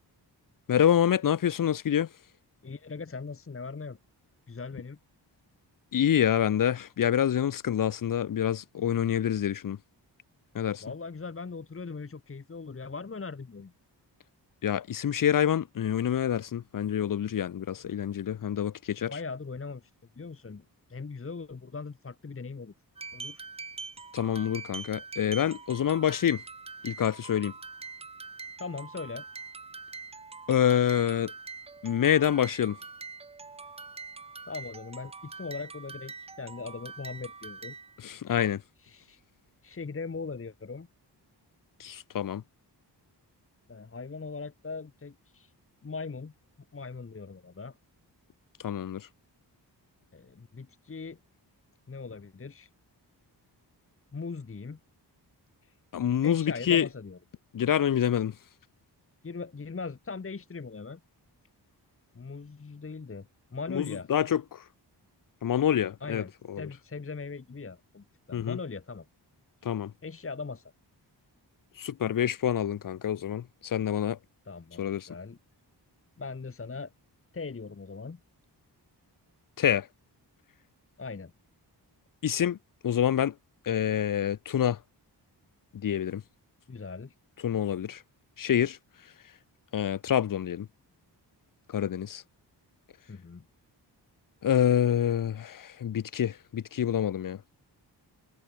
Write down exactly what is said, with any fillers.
Merhaba Muhammed, ne yapıyorsun? Nasıl gidiyor? İyi Aga, sen nasılsın? Ne var ne yok? Güzel benim. İyi ya ben de. Ya biraz canım sıkıldı aslında. Biraz oyun oynayabiliriz diye düşündüm. Ne dersin? Vallahi güzel, ben de oturuyordum, öyle çok keyifli olur ya. Var mı önerdiğin bir oyun? Ya isim şehir hayvan e, oynamaya ne dersin? Bence iyi olabilir yani. Biraz eğlenceli. Hem de vakit geçer. Bayağıdır oynamamıştım, biliyor musun? Hem güzel olur, buradan da farklı bir deneyim olur. Olur. Tamam olur kanka. E, ben o zaman başlayayım. İlk harfi söyleyeyim. Tamam, söyle. Ee, M'den başlayalım. Tamam, o zaman ben isim olarak burada direkt kendi adamı Muhammed diyorum. Aynen. Şehre Muğla diyorum. Tamam. Yani hayvan olarak da tek maymun. Maymun diyorum ona da. Tamamdır. Ee, bitki ne olabilir? Muz diyeyim. Ya, muz Eşyaya da bitki masa diyorum. girer mi bilemedim. Girme- girmez. Tam değiştireyim onu hemen. Muz değil de Muz Manolya. daha çok Manolya. Aynen. Evet Seb- olabilir. sebze meyve gibi ya. O bir tık Hı daha. hı. Manolya, tamam. Tamam. Eşya da masa. Süper, beş puan aldın kanka o zaman. Sen de bana Tamam, sorabilirsin. güzel. Ben de sana T diyorum o zaman. T. Aynen. İsim o zaman ben eee, Tuna diyebilirim. Güzel. Tuna olabilir. Şehir eee, Trabzon diyelim. Karadeniz. Hı hı. Eee, bitki. Bitkiyi bulamadım ya.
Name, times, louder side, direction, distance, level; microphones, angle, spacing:
voice 1, 0.7-2.1 5.9-9.8 10.5-10.8 14.6-19.2 24.1-26.4 26.8-27.5 30.5-31.3 31.8-32.8 38.0-38.6 41.8-42.4 48.6-49.1 55.9-56.9 57.5-58.4 63.7-64.6 65.4-66.7 68.3-68.6 69.6-69.9 71.8-74.2 74.8-75.1 79.6-79.9 82.2-82.6 82.8-83.4 83.6-84.8 85.7-86.2 87.4-88.0 88.4-89.1 89.7-90.7 91.7-92.2 94.4-97.4, left 9 dB, 50° left, 0.7 m, -27 dB
voice 2, 2.6-4.0 4.5-5.0 10.8-13.7 19.0-22.7 23.1-23.5 28.6-29.3 34.5-37.8 38.8-39.2 39.6-40.9 43.7-45.5 45.8-46.3 46.7-47.7 50.1-51.2 51.9-52.7 54.1-54.8 55.6-55.7 56.2-57.2 59.2-61.0 62.1-64.1 66.0-66.3 66.6-69.1 70.0-70.6 74.5-75.4 76.2-76.9 77.3-78.2 81.0-81.3 86.7-87.1 93.1-93.4, left 4 dB, 30° left, 1.2 m, -40 dB
sound 1, 23.0-38.0, right 4 dB, 15° right, 0.3 m, -44 dB
cardioid pair, 75°, 42 cm